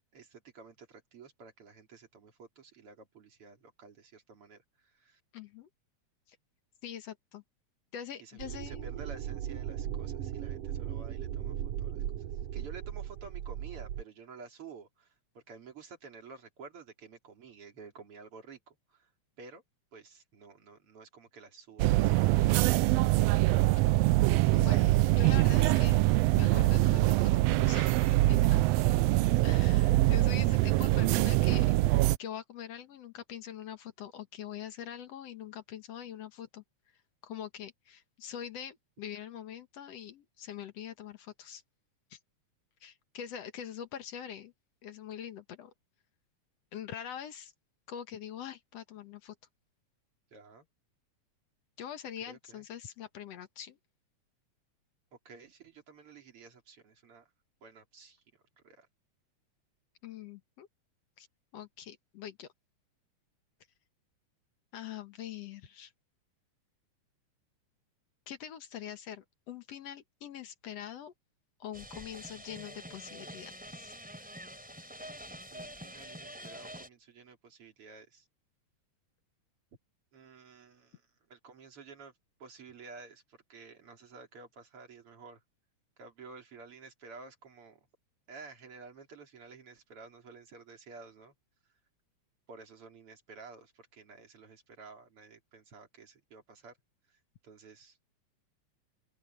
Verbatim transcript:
estéticamente atractivos para que la gente se tome fotos y le haga publicidad local de cierta manera. Ujú. Sí, exacto. Yo Y sé, se, yo se sé, pierde la esencia de las cosas y la gente solo va y le toma foto a las cosas. Que yo le tomo foto a mi comida, pero yo no la subo, porque a mí me gusta tener los recuerdos de que me comí, de que me comí algo rico, pero pues no, no, no es como que las subo y así. bueno, yo la verdad es que a la verdad no me tomo fotos ni nada. Yo soy ese tipo de persona que, que voy a comer algo y nunca pienso en una foto, o que voy a hacer algo y nunca pienso en una foto. Como que soy de vivir el momento y se me olvida tomar fotos. Que es, que es súper chévere, es muy lindo, pero rara vez como que digo, ay, voy a tomar una foto. Ya, Yo ok, sería ok. entonces la primera opción. Ok, sí, yo también elegiría esa opción, es una buena opción real. Ujú. Ok, voy yo. A ver, ¿qué te gustaría hacer? ¿Un final inesperado o un comienzo lleno de posibilidades? Un final inesperado, un comienzo lleno de posibilidades. Mm, el comienzo lleno de posibilidades porque no se sabe qué va a pasar y es mejor. En cambio, el final inesperado es como... eh, generalmente los finales inesperados no suelen ser deseados, ¿no? Por eso son inesperados, porque nadie se los esperaba, nadie pensaba que eso iba a pasar. Entonces,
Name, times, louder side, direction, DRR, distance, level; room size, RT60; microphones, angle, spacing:
voice 1, 0.1-5.2 8.2-19.1 19.4-19.6 19.9-22.1 30.4-30.5 50.3-50.7 52.3-52.7 55.1-57.3 57.6-58.9 75.5-78.3 80.1-82.1 82.4-85.4 86.0-87.9 88.3-91.3 92.5-96.8 97.1-98.0, right 4 dB, 50° right, 3.7 m, -52 dB
voice 2, 5.3-5.7 6.3-6.4 6.8-7.4 7.9-8.9 24.5-24.8 25.1-26.0 26.3-28.7 29.4-31.7 32.2-36.6 37.2-41.6 42.1-42.2 42.8-44.5 44.8-45.7 46.7-47.5 47.9-49.4 51.8-53.8 60.0-60.7 61.2-61.3 61.5-62.5 64.7-65.9 68.3-71.1 71.6-73.9, left 9 dB, 65° left, 2.1 m, -43 dB
sound 1, 8.4-14.0, right 10 dB, 70° right, 1.6 m, -37 dB
sound 2, 21.8-32.2, right 18 dB, 85° right, 1.4 m, -24 dB
sound 3, 71.7-76.9, equal, 5° right, 4.2 m, -46 dB
open air
omnidirectional pair, 3.4 m